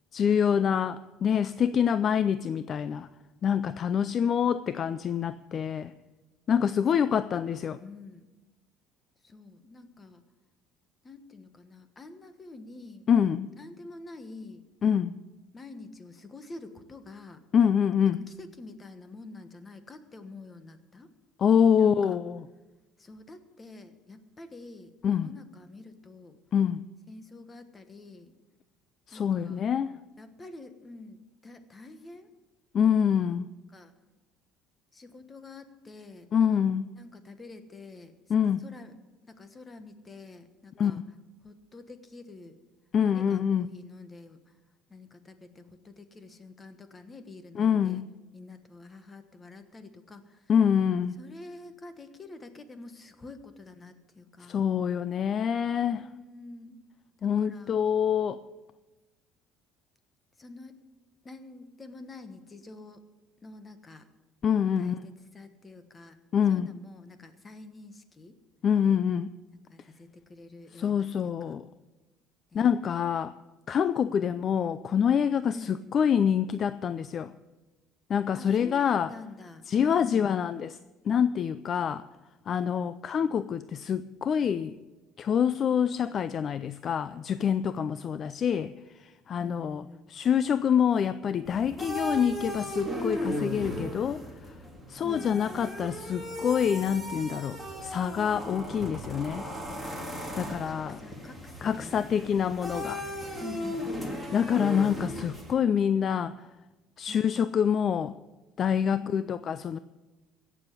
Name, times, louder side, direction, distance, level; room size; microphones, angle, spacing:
voice 1, 0.1-3.1 3.4-5.9 6.5-7.8 13.1-13.5 14.8-15.2 17.5-18.3 21.4-22.4 25.0-25.3 26.5-26.8 29.1-29.9 32.7-33.5 36.3-36.9 38.3-38.6 40.8-41.0 42.9-43.7 47.6-48.1 50.5-51.1 54.5-56.0 57.2-58.4 64.4-65.0 66.3-66.7 68.6-69.3 70.8-71.7 72.5-73.3 73.7-77.3 78.1-79.1 79.7-80.8 81.1-82.1 82.5-84.8 85.2-88.7 89.0-94.2 94.9-99.5 100.4-101.0 101.6-103.0 104.3-106.4 107.0-108.1 108.6-109.8, left 8 dB, 40° left, 0.4 m, -26 dB
voice 2, 6.9-7.4 7.8-8.3 9.2-10.2 11.0-13.1 13.5-14.6 15.5-17.4 18.3-21.1 21.8-22.2 23.0-26.4 27.1-28.3 29.1-29.6 30.2-32.3 33.7-33.9 34.9-36.3 37.0-38.3 38.6-38.9 39.3-41.0 41.4-42.6 43.1-44.5 44.9-48.0 48.3-50.5 51.2-54.6 55.8-56.8 57.2-57.8 60.4-60.8 61.2-63.0 63.4-64.1 64.8-66.2 66.5-68.4 69.7-71.5 72.5-72.7 74.0-74.3 75.5-75.9 78.3-80.4 82.7-83.0 89.4-90.1 95.0-95.4 100.4-102.3 103.4-104.3 107.1-107.5 108.9-109.3, left 3 dB, 20° left, 1.3 m, -47 dB
sound 1, 91.4-105.5, equal, 5° left, 2.4 m, -37 dB
17.0 x 7.1 x 8.4 m
cardioid pair, 130°, 0 cm